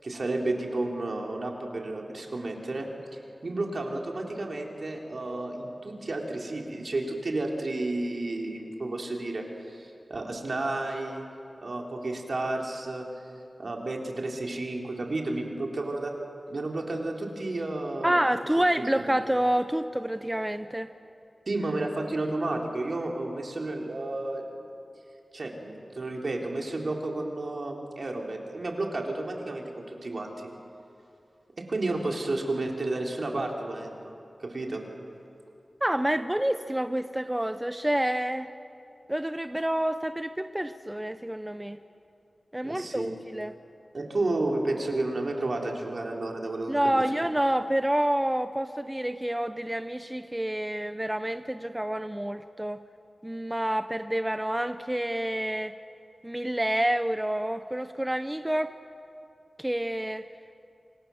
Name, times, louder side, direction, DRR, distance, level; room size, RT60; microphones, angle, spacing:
voice 1, 0.0-11.2 11.6-13.1 13.6-16.1 16.5-18.2 19.0-19.1 21.5-24.6 25.3-30.5 31.6-34.1 34.4-34.8 42.6-43.1 43.9-47.0, right 2 dB, 60° right, 1 dB, 3.8 m, -32 dB
voice 2, 18.0-20.9 35.8-38.5 39.1-41.8 42.5-43.5 46.7-52.8 53.2-55.7 56.2-58.7 59.6-60.2, right 1 dB, 10° right, 9 dB, 0.8 m, -28 dB
29.0 x 25.5 x 7.2 m, 2.7 s
wide cardioid pair, 85°, 0 cm